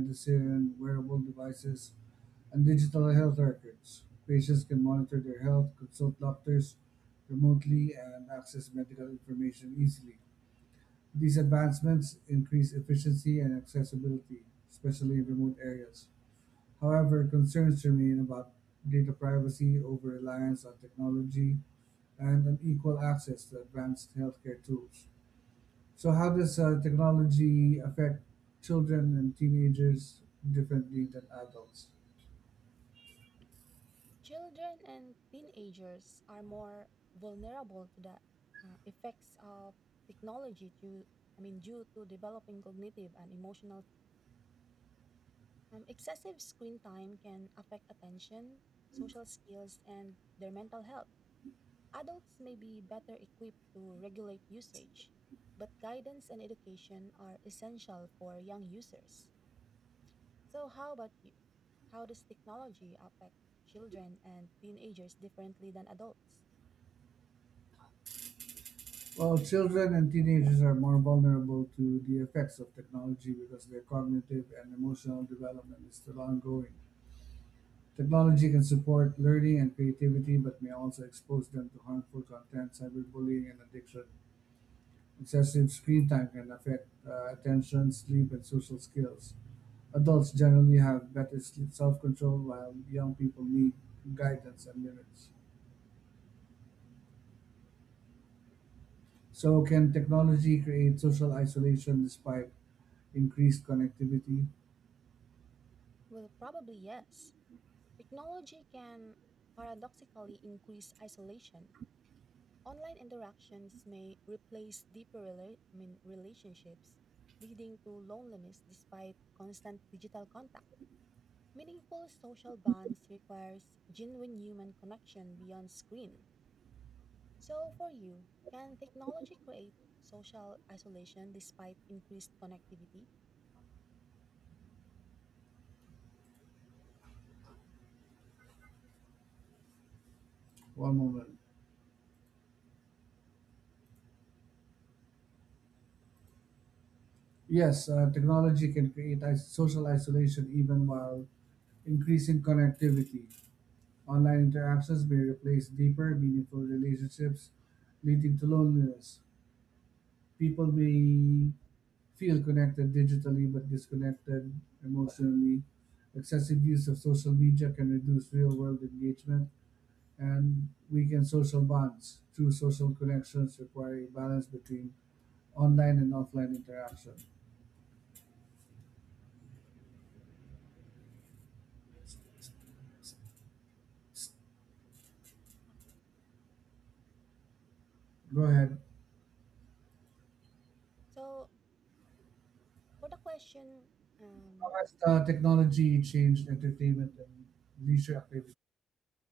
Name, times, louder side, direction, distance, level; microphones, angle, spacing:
voice 1, 0.0-1.9 2.5-4.0 4.3-6.7 7.3-10.1 11.1-14.4 14.8-16.0 16.8-18.5 18.8-21.6 22.2-24.9 26.0-28.2 28.6-30.1 30.4-31.8 33.0-33.1 49.0-49.1 68.1-68.5 68.9-76.7 78.0-84.0 85.3-89.3 89.9-93.7 94.0-95.0 99.3-102.5 103.1-104.5 122.8-122.9 140.8-141.4 147.5-151.3 151.9-153.3 154.1-157.4 158.0-159.2 160.4-161.6 162.2-165.6 166.1-169.5 170.2-174.9 175.6-177.1 183.0-183.1 184.2-184.3 188.3-188.8 194.6-197.4 197.8-198.5, right 8 dB, 60° right, 0.7 m, -30 dB
voice 2, 34.2-36.9 37.1-38.2 38.6-39.7 40.2-41.1 41.4-43.8 45.7-48.6 49.0-51.1 51.9-55.1 55.6-59.3 60.5-61.3 61.9-63.3 63.7-66.1 106.1-107.3 108.1-109.1 109.6-111.7 112.6-116.8 117.4-120.5 121.5-123.6 123.9-126.2 127.4-128.3 128.5-129.7 130.1-133.1 191.2-191.5 193.0-193.9 194.2-194.7, right 3 dB, 20° right, 7.2 m, -50 dB
cardioid pair, 90°, 0 cm